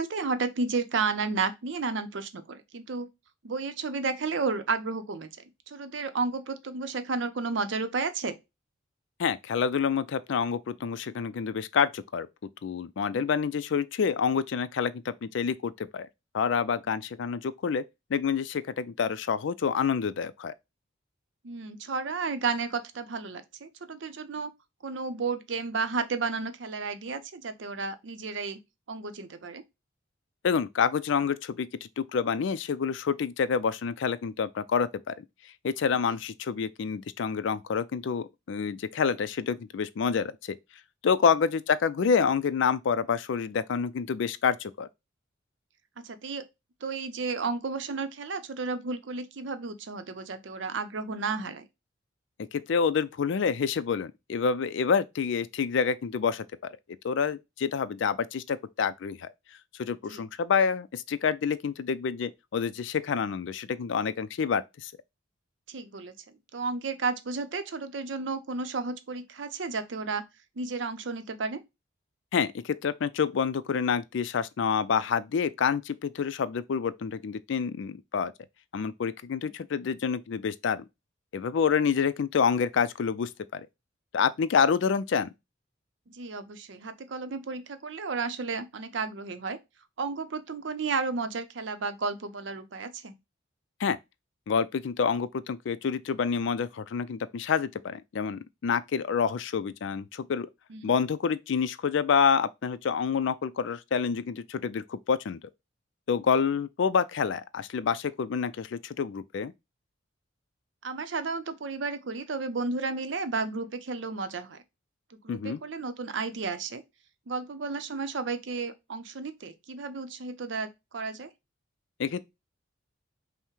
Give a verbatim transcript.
বলতে হঠাৎ নিজের কান আর নাক নিয়ে নানান প্রশ্ন করে। কিন্তু বইয়ের ছবি দেখালে ওর আগ্রহ কমে যায়। ছোটদের অঙ্গ প্রত্যঙ্গ শেখানোর কোনো মজার উপায় আছে? হ্যাঁ, খেলাধুলার মধ্যে আপনার অঙ্গ-প্রত্যঙ্গ শেখানো কিন্তু বেশ কার্যকর। পুতুল, মডেল বা নিজের শরীর ছুঁয়ে অঙ্গ চেনার খেলা কিন্তু আপনি চাইলেই করতে পারেন। ছড়া বা গান শেখানো যোগ করলে দেখবেন যে শেখাটা কিন্তু আরো সহজ ও আনন্দদায়ক হয়। হুম, ছড়া আর গানের কথাটা ভালো লাগছে। ছোটদের জন্য কোনো বোর্ড গেম বা হাতে বানানো খেলার আইডিয়া আছে যাতে ওরা নিজেরাই অঙ্গ চিনতে পারে? দেখুন, কাগজ রঙের ছবি কেটে টুকরা বানিয়ে সেগুলো সঠিক জায়গায় বসানোর খেলা কিন্তু আপনারা করাতে পারেন। এছাড়া ওকে। মানুষের ছবি এঁকে নির্দিষ্ট অঙ্গে রং করাও কিন্তু ঐ যে খেলাটা সেটাও কিন্তু বেশ মজার আছে। তো কাগজের চাকা ঘুরিয়ে অঙ্কের নাম পড়া বা শরীর দেখানো কিন্তু বেশ কার্যকর। আচ্ছা, তে তো এই যে অঙ্ক বসানোর খেলা ছোটরা ভুল করলে কিভাবে উৎসাহ দেব যাতে ওরা আগ্রহ না হারায়? এক্ষেত্রে ওদের ভুল হলে হেসে বলুন, এভাবে এবার ঠিক ঠিক জায়গায় কিন্তু বসাতে পারে। এতে ওরা যেটা হবে যে আবার চেষ্টা করতে আগ্রহী হয়। ছোট জি। প্রশংসা বা স্টিকার দিলে কিন্তু দেখবেন যে ওদের যে শেখার আনন্দ সেটা কিন্তু অনেকাংশেই বাড়তেছে। ঠিক বলেছেন। তো অঙ্কের কাজ বোঝাতে ছোটদের জন্য কোনো সহজ পরীক্ষা আছে যাতে ওরা নিজেরা অংশ নিতে পারে? হ্যাঁ, এক্ষেত্রে আপনার চোখ বন্ধ করে নাক দিয়ে শ্বাস নেওয়া বা হাত দিয়ে কান চেপে ধরে শব্দের পরিবর্তনটা কিন্তু টেন উম পাওয়া যায়। এমন পরীক্ষা কিন্তু ছোটদের জন্য কিন্তু বেশ দারুণ। এভাবে ওরা নিজেরা কিন্তু অঙ্গের কাজগুলো বুঝতে পারে। তো আপনি কি আরো উদাহরণ চান? জি, অবশ্যই। হাতে কলমে পরীক্ষা করলে ওরা আসলে অনেক আগ্রহী হয়। অঙ্গ প্রত্যঙ্গ নিয়ে আরো মজার খেলা বা গল্প বলার উপায় আছে? হ্যাঁ, গল্পে কিন্তু অঙ্গ-প্রত্যঙ্গের চরিত্র বানিয়ে মজার ঘটনা কিন্তু আপনি সাজাতে পারেন। যেমন নাকের রহস্য অভিযান, চোখের হুম। বন্ধ করে জিনিস খোঁজা বা আপনার হচ্ছে অঙ্গ নকল করার চ্যালেঞ্জও কিন্তু ছোটদের খুব পছন্দ। তো গল্প বা খেলা আসলে বাসায় করবেন নাকি আসলে ছোট গ্রুপে? আমরা সাধারণত পরিবারে করি, তবে বন্ধুরা মিলে বা গ্রুপে খেললেও মজা হয়। তো হুম, গ্রুপে হুম। করলে নতুন আইডিয়া আসে। গল্প বলার সময় সবাইকে অংশ নিতে কিভাবে উৎসাহিত দেয়া করা যায়? এক্ষেত্রে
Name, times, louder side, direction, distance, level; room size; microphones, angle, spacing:
voice 1, 0.0-3.1 3.4-5.3 5.7-8.4 13.1-13.2 21.4-24.5 24.8-28.6 28.9-29.6 46.0-46.4 46.8-51.7 60.1-60.2 65.7-66.1 66.5-70.2 70.6-71.6 86.1-89.6 90.0-93.1 100.7-100.9 110.8-114.6 115.2-116.8 117.3-121.3, right 4 dB, 65° right, 0.6 m, -32 dB
voice 2, 9.2-12.3 12.6-16.1 16.3-17.8 18.1-20.5 30.4-35.2 35.6-40.6 41.0-44.9 52.5-56.4 57.0-59.3 59.8-64.9 72.3-78.3 78.7-80.8 81.3-83.6 84.1-85.3 93.8-94.0 94.5-100.5 100.8-105.4 106.1-109.5 115.3-115.6 122.0-122.2, left 6 dB, 65° left, 0.4 m, -28 dB
5.6 x 2.1 x 3.1 m
head